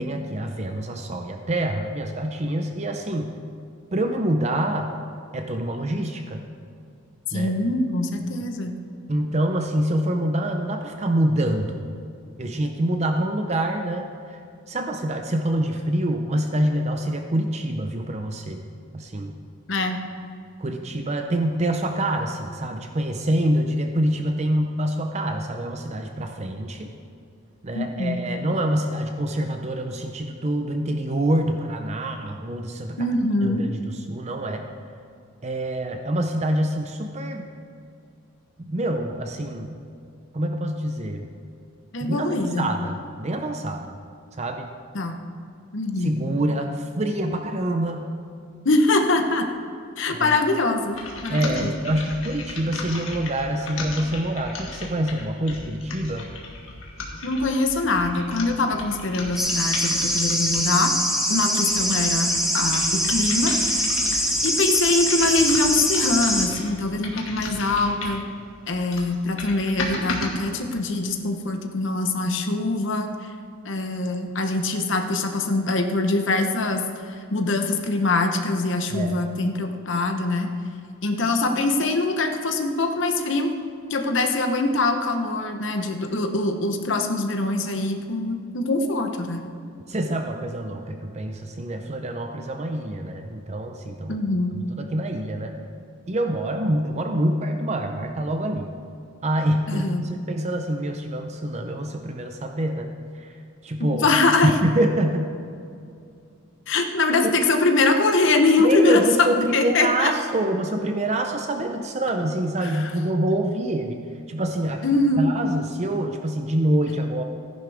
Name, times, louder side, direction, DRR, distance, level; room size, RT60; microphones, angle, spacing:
voice 1, 0.0-3.4 3.9-4.9 5.3-6.4 7.3-7.5 9.1-11.8 12.4-14.4 14.7-18.6 18.9-19.3 20.6-26.9 27.6-33.1 33.4-34.6 35.4-37.5 38.7-39.8 40.3-41.3 42.0-43.9 44.4-44.7 46.0-48.1 50.1-50.4 51.3-56.3 78.9-79.2 89.9-94.2 94.5-95.5 96.1-98.7 99.2-103.3 103.6-104.1 104.4-105.3 107.2-107.3 108.6-114.0 114.3-114.9 115.2-117.2, right 1 dB, 35° right, 5 dB, 0.6 m, -26 dB
voice 2, 7.3-8.7 19.7-20.0 27.8-28.2 33.0-33.6 41.9-42.7 44.9-45.1 45.7-46.1 48.6-49.5 50.0-51.0 51.2-51.7 57.2-60.9 61.3-62.3 62.5-63.5 64.4-68.2 68.7-73.1 73.6-76.8 77.1-80.5 81.0-83.5 83.9-89.4 94.1-94.6 99.7-100.0 103.8-104.5 106.7-110.1 112.6-112.9 114.8-115.3, left 2 dB, 65° left, 5 dB, 1.0 m, -23 dB
sound 1, 50.9-60.8 61.3-68.3 68.7-70.3, left 3 dB, 80° left, 1.7 m, -35 dB
sound 2, 59.4-66.5, equal, ahead, 1.2 m, -23 dB
14.5 x 10.5 x 3.5 m, 2.4 s
head